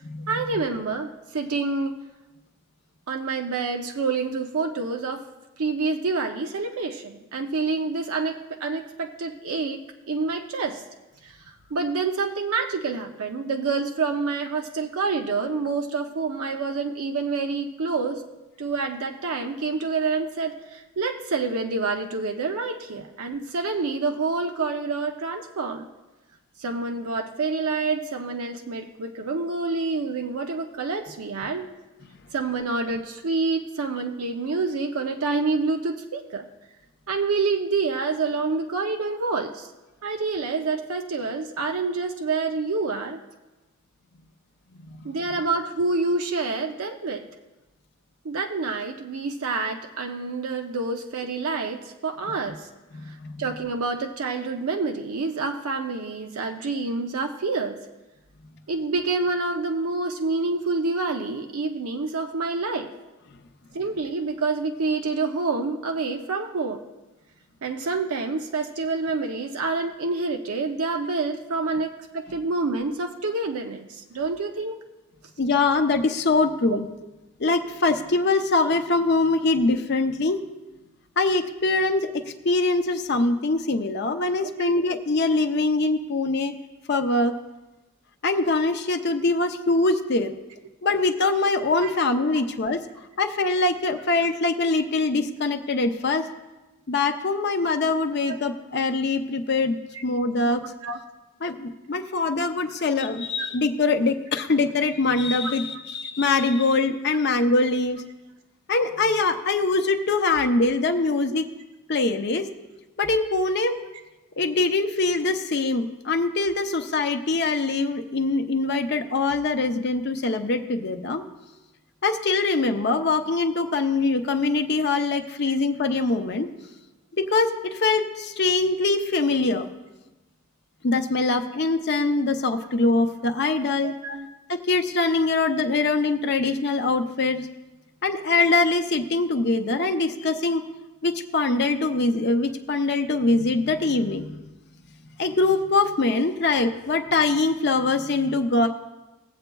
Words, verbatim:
I remember sitting on my bed scrolling through photos of previous Diwali celebration and feeling this unex- unexpected ache in my chest. But then something magical happened. The girls from my hostel corridor, most of whom I wasn't even very close to at that time, came together and said, "Let's celebrate Diwali together right here." And suddenly the whole corridor transformed. Someone brought fairy lights, someone else made quick rangoli using whatever colors we had. Someone ordered sweets, someone played music on a tiny Bluetooth speaker, and we lit diyas along the corridor walls. I realized that festivals aren't just where you are, they are about who you share them with. That night, we sat under those fairy lights for hours, talking about our childhood memories, our families, our dreams, our fears. It became one of the most meaningful Diwali evenings of my life, simply because we created a home away from home. And sometimes festival memories aren't inherited, they are built from unexpected moments of togetherness. Don't you think? Yeah, that is so true. Like festivals away from home hit differently. I experienced experienced something similar when I spent a year living in Pune for work, and Ganesh Chaturthi was huge there. But without my own family rituals, I felt like a, felt like a little disconnected at first. Back home, my mother would wake up early, prepare smodaks. My my father would sell a, decorate dec- decorate mandap with marigold and mango leaves, and I uh, I used to handle the music playlist. But in Pune, it didn't feel the same until the society I lived in invited all the residents to celebrate together. I still remember walking into con- community hall like freezing for a moment because it felt strangely familiar. The smell of incense, the soft glow of the idol, the kids running around, the, around in traditional outfits, and elderly sitting together and discussing which pandal to visit, which pandal to visit that evening. A group of men tri- were tying flowers into go-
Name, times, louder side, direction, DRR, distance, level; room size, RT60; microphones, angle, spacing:
voice 1, 0.3-2.0 3.1-5.3 5.6-10.8 11.2-11.4 11.7-18.2 18.6-25.9 26.6-31.7 32.3-36.5 37.1-39.7 40.0-43.2 45.0-47.2 48.2-52.7 53.1-57.8 58.7-62.9 63.7-66.8 67.6-74.8 84.4-84.8 91.8-91.9 98.3-98.4 100.4-101.0 103.4-103.5 111.3-111.4 133.8-134.3, right 3 dB, 80° right, 3 dB, 0.6 m, -27 dB
voice 2, 44.7-45.3 53.2-53.4 75.4-76.9 77.4-80.4 81.2-86.5 86.9-87.3 88.2-90.3 90.8-92.8 93.2-96.3 96.9-100.6 101.4-108.0 108.7-111.5 111.9-112.5 113.0-113.8 114.4-121.3 122.0-126.5 127.2-129.7 130.8-133.9 134.7-137.5 138.0-140.6 141.0-144.4 145.2-148.7, left 3 dB, 50° left, 6 dB, 0.6 m, -23 dB
20.0 x 7.8 x 2.3 m, 1.1 s
head